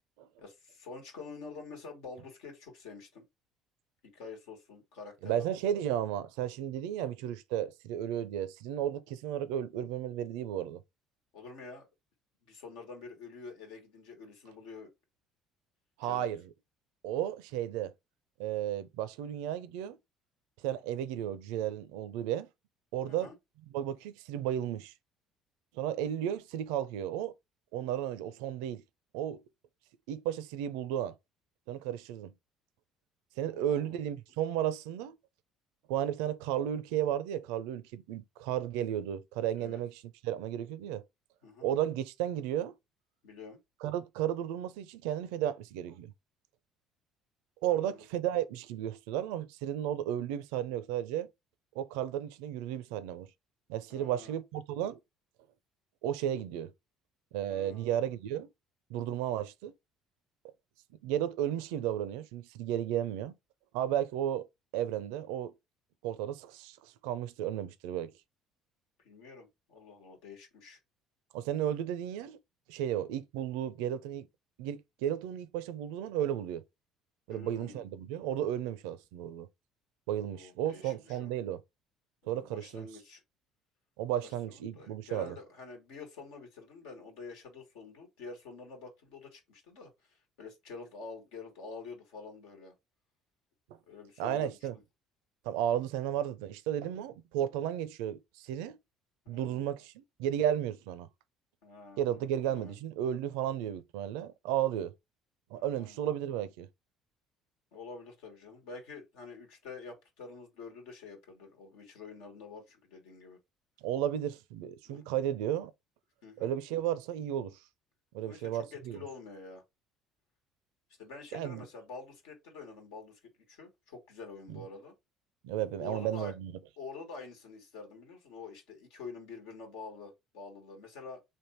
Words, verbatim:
Ya son çıkan oyunlardan mesela Baldur's Gate'i çok sevmiştim. Hikayesi olsun, Ben karakterler sana şey olsun. diyeceğim ama sen şimdi dedin ya Witcher üçte Ciri ölüyor diye. Ciri'nin orada kesin olarak öl ölmemiz belli değil bu arada. Olur mu ya? Bir sonlardan biri ölüyor, eve gidince ölüsünü buluyor. Geralt. Hayır. O şeyde e, başka bir dünyaya gidiyor. Bir tane eve giriyor cücelerin olduğu bir ev. Hı Orada hı. bak bakıyor ki Ciri bayılmış. Sonra elliyor Ciri kalkıyor. O onlardan önce. O son değil. O ilk başta Ciri'yi bulduğu an. Sen onu karıştırdın. Senin öldü Allah dediğim bir Allah. son var aslında. Bu hani bir tane karlı ülkeye vardı ya. Karlı ülke kar geliyordu. Karı engellemek Evet. için bir şeyler yapma gerekiyordu ya. Hı hı. Oradan geçitten giriyor. Biliyorum. Karı, karı durdurması için kendini feda etmesi gerekiyor. Orada Anladım. feda etmiş gibi gösteriyorlar ama Ciri'nin orada öldüğü bir sahne yok. Sadece o karların içinde yürüdüğü bir sahne var. Yani Ciri başka bir Ha, portaldan o şeye gidiyor. Ee, ha. Diyara gidiyor. Durdurma amaçlı. Geralt ölmüş gibi davranıyor. Çünkü Ciri geri gelmiyor. Ama belki o evrende o portalda sıkı sıkı kalmıştır. Ölmemiştir belki. Bilmiyorum. Allah Allah, değişikmiş. O senin öldü dediğin yer şey o. İlk bulduğu Geralt'ın ilk Ger- Geralt onu ilk başta bulduğu zaman öyle buluyor. Böyle bayılmış Hmm. halde buluyor. Orada ölmemiş aslında orada. Bayılmış. O O son değişikmiş son o. değil o. Sonra karıştırmış. Başlangıç. O başlangıç Aslında ilk buluş genelde hali. hani bir yıl sonuna bitirdim ben. O da yaşadığı sondu. Diğer sonlarına baktığımda o da çıkmıştı da. Böyle Geralt, ağ, Geralt ağlıyordu falan böyle. Öyle bir son Aynen işte. görmüştüm. Tam ağladığı sene var zaten. İşte dedim o portaldan geçiyor Siri Evet. durdurmak için. Geri gelmiyor sonra. Ha, Geralt da geri gelmediği için öldü falan diyor büyük ihtimalle. Ağlıyor. Ama ölmemiş de ha. olabilir belki. Olabilir tabii canım. Belki hani üçte yaptıklarımız dördü de şey yapıyordur. O Witcher oyunlarında var çünkü dediğin gibi. Olabilir. Çünkü kaydediyor. Hı hı. Öyle bir şey varsa iyi olur. Öyle Ama bir işte şey çok varsa iyi etkili olur. olmuyor ya. İşte ben şeyde de Yani mesela Baldur's Gate'de de oynadım, Baldur's Gate üçü. Çok güzel oyun bu arada. evet evet, ama Orada ben de da oynadım. orada da aynısını isterdim biliyor musun? O işte iki oyunun birbirine bağlı bağlılığı. Mesela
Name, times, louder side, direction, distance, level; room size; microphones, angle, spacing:
voice 1, 0.4-3.2 4.0-5.6 11.3-11.9 12.4-14.9 16.0-16.3 23.0-23.3 33.5-34.0 39.5-39.8 41.4-41.7 43.2-43.6 47.6-48.1 53.9-54.3 57.5-58.0 69.0-70.8 77.3-77.8 80.3-81.3 82.2-83.2 84.2-92.7 93.9-94.6 99.2-99.7 101.6-102.8 105.6-106.0 107.7-113.4 114.8-115.1 116.2-116.5 118.2-119.6 121.0-124.9 125.8-126.4 126.8-131.2, left 4 dB, 75° left, 1.4 m, -47 dB
voice 2, 5.2-10.8 16.0-16.4 17.0-17.9 18.4-20.0 20.6-22.5 22.9-23.3 23.7-24.9 25.7-27.3 27.7-28.8 29.1-29.4 30.1-31.2 31.7-32.3 33.4-35.2 35.9-41.0 41.6-42.7 43.8-46.1 47.6-51.3 51.8-53.3 53.7-55.0 56.0-56.7 57.3-58.5 58.9-59.7 61.0-63.3 63.7-64.5 64.7-65.5 66.0-68.1 71.3-72.4 72.7-74.3 74.6-76.6 77.3-79.5 80.1-81.6 82.3-82.9 84.0-85.4 93.7-93.8 94.2-94.7 95.4-98.8 99.3-101.1 102.0-104.9 105.5-106.7 113.8-115.7 116.4-117.6 118.1-119.0 121.3-121.7 124.5-124.6 125.4-126.5, right 11 dB, 75° right, 0.4 m, -33 dB
3.5 x 2.5 x 4.4 m
hypercardioid pair, 60°, 0 cm